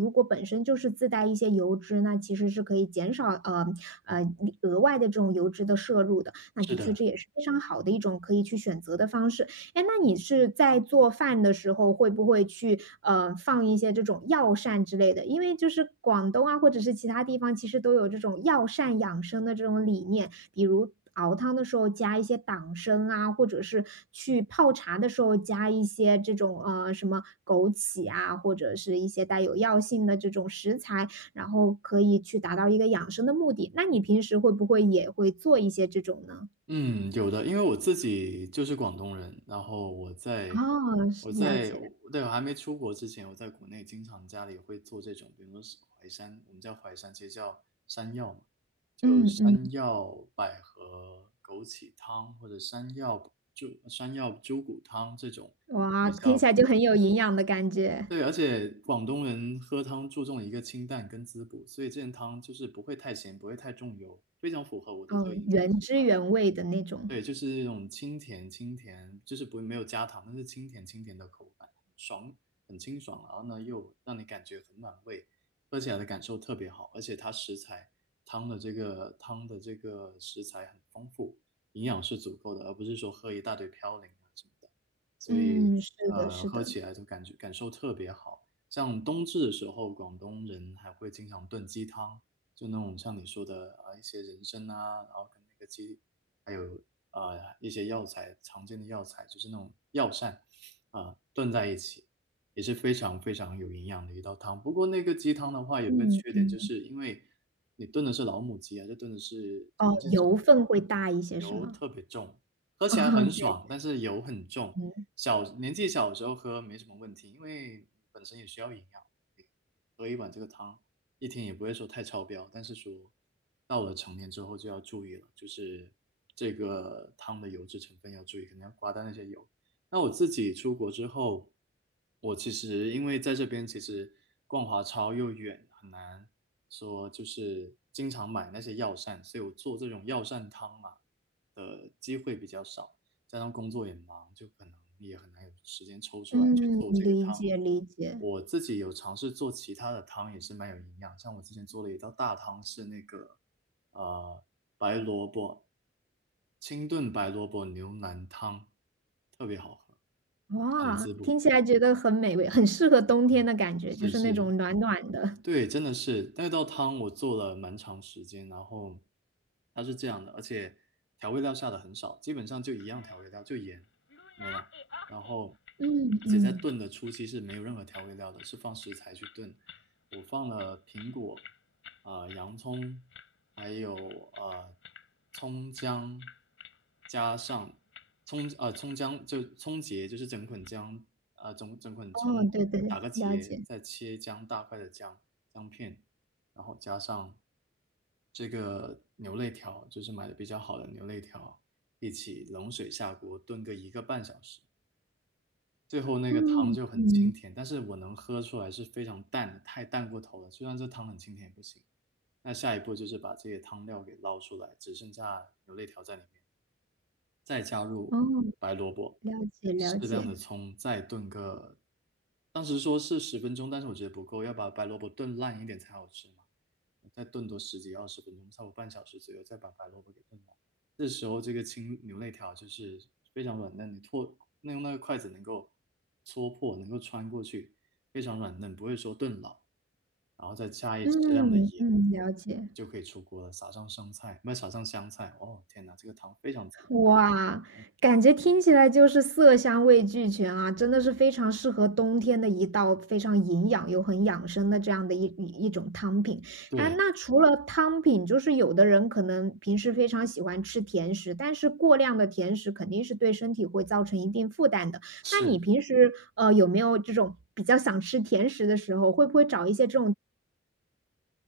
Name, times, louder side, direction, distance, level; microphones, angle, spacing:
voice 1, 0.0-36.5 40.5-41.6 49.0-49.6 55.7-58.1 65.1-67.1 85.3-86.6 105.9-106.6 109.8-111.7 112.9-113.5 114.8-114.9 146.3-148.2 160.5-165.4 175.8-176.6 192.1-193.6 206.3-207.3 218.1-218.5 219.2-220.3 241.0-242.7 246.9-270.1, right 3 dB, 80° right, 0.7 m, -25 dB
voice 2, 6.6-7.0 36.7-40.6 41.2-47.6 47.9-48.4 49.0-53.3 53.6-55.5 56.1-56.7 58.1-65.5 67.1-71.7 72.0-72.4 72.7-75.2 75.7-77.9 78.3-81.4 81.7-84.1 85.2-85.7 86.1-88.4 88.7-92.2 92.6-95.3 95.7-96.0 96.5-96.8 97.1-102.0 102.6-107.3 107.8-110.4 111.4-112.4 112.8-114.8 115.2-117.9 118.1-119.0 120.0-120.8 121.2-123.1 123.7-125.9 126.4-129.5 129.9-131.5 132.2-134.1 134.5-136.3 136.7-140.9 141.6-142.9 143.3-146.5 146.8-147.4 148.2-153.3 153.9-154.4 154.8-155.6 156.6-158.7 159.4-159.8 160.8-161.3 164.0-164.5 165.4-169.0 169.8-170.8 171.2-173.8 174.4-174.7 175.1-175.6 176.2-179.6 180.1-181.4 182.0-183.1 183.6-184.7 185.3-186.3 187.1-187.8 188.3-191.1 191.4-192.5 192.9-195.2 195.5-196.0 196.6-197.4 198.3-201.6 202.0-204.6 205.9-211.7 212.4-216.3 217.5-218.1 218.6-219.2 219.8-221.8 222.5-226.3 227.2-230.0 230.3-230.4 231.0-233.0 233.4-234.4 234.6-235.7 236.3-237.7 238.1-239.6 240.4-241.8 242.8-246.7 256.7-257.0 265.2-265.6, right 2 dB, 60° right, 2.2 m, -36 dB
sound 1, 172.6-173.5 173.8-176.8 177.0-178.1 178.4-178.6 178.8-179.4 179.7-180.3 180.6-181.6 181.8-182.0 182.3-182.4 182.7-183.3 183.6-185.5 185.7-185.9 186.2-187.1 187.5-187.7 187.9-188.1 188.4-189.0 189.3-189.4 190.4-190.7, left 6 dB, 80° left, 7.9 m, -48 dB
head